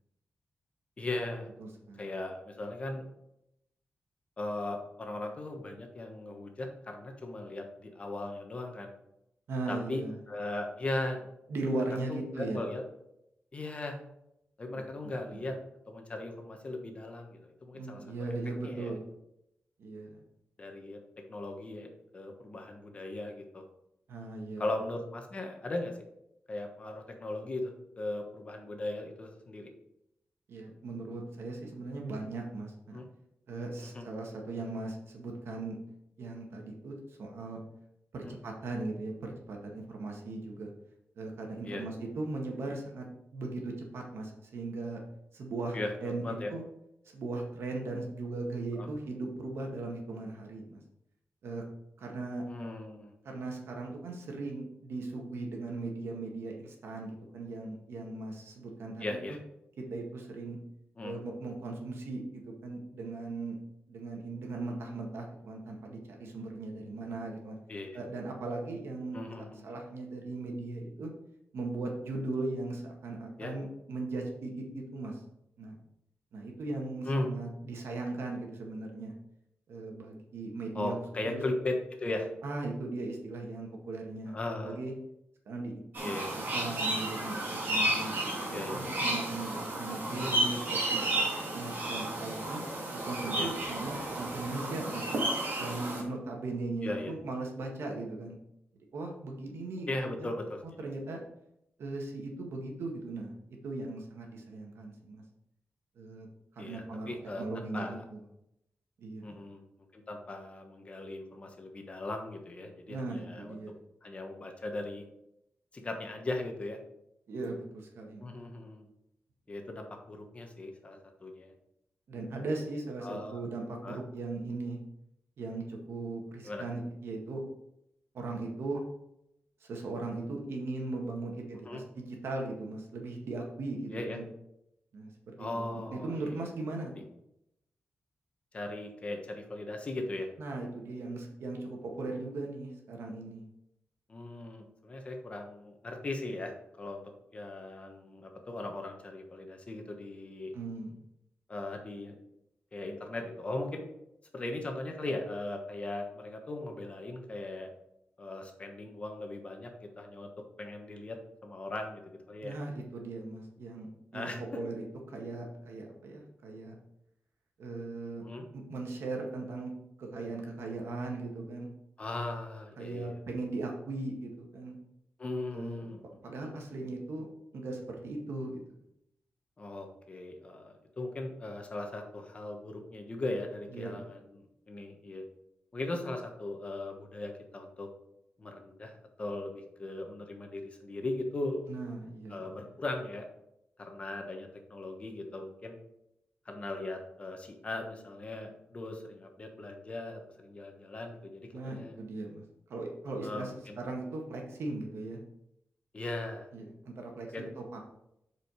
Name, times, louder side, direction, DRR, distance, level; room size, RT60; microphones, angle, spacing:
voice 1, 1.0-1.5 2.0-3.0 4.4-8.9 9.7-10.0 10.3-11.3 12.1-12.8 13.5-14.0 14.6-15.6 15.9-18.3 18.6-18.9 20.6-21.0 21.3-23.6 24.6-26.0 26.5-29.7 32.9-33.0 33.9-34.0 38.2-38.4 41.6-41.8 45.7-46.5 48.7-48.9 52.5-53.1 59.0-59.4 61.0-61.1 67.7-68.0 69.1-69.7 73.4-73.5 77.0-77.3 80.7-82.3 84.3-84.8 86.0-86.3 88.5-88.8 90.1-90.3 93.3-93.5 96.8-97.1 99.9-100.8 106.6-108.0 109.2-109.6 109.9-113.6 114.0-115.0 115.7-116.8 118.2-118.9 119.5-121.5 123.0-123.4 123.8-124.0 126.4-126.6 131.6-131.8 133.9-134.2 135.4-136.4 138.5-140.3 144.1-146.5 146.8-147.0 147.3-150.5 151.5-152.1 152.7-153.8 154.3-157.7 158.2-160.3 160.6-161.2 161.4-162.5 164.1-164.4 168.2-168.4 172.0-173.1 175.2-176.0 179.6-185.2 185.7-187.9 188.4-188.9 189.2-191.6 192.3-193.2 193.8-195.8 196.4-202.0 203.2-203.8 205.9-206.5 207.3-207.5, left 2 dB, 30° left, 3 dB, 1.2 m, -38 dB
voice 2, 1.6-2.1 9.5-10.2 11.5-12.6 14.7-15.5 17.7-19.1 19.8-20.2 24.1-24.7 30.5-33.0 33.5-35.8 36.2-37.6 38.1-40.7 41.1-43.1 43.3-45.0 45.3-46.6 47.1-50.8 51.4-51.6 52.0-52.4 53.2-59.2 59.8-60.6 61.0-63.6 63.9-67.6 67.9-69.2 69.6-71.1 71.5-75.2 75.6-75.8 76.3-79.1 79.7-81.0 81.2-81.4 82.4-84.4 84.6-84.9 85.4-91.2 91.5-92.6 93.1-95.1 95.6-98.4 98.9-100.3 100.8-101.2 101.8-103.3 103.6-105.2 105.9-106.3 106.5-108.2 109.0-109.3 112.9-113.8 117.3-118.3 122.1-124.8 125.4-127.4 128.1-128.8 129.6-134.3 134.9-137.1 140.4-143.5 150.5-151.0 162.4-166.8 167.6-168.2 168.5-169.7 170.0-171.7 172.8-174.8 175.5-175.9 176.2-177.3 177.5-178.6 183.7-184.0 191.7-192.7 201.5-202.4 202.7-205.2 206.5-207.8, right 2 dB, 85° right, 1 dB, 1.8 m, -38 dB
sound 1, 85.9-96.0, right 1 dB, 50° right, 2.4 m, -32 dB
7.6 x 5.1 x 4.9 m, 0.81 s
wide cardioid pair, 170°, 4 cm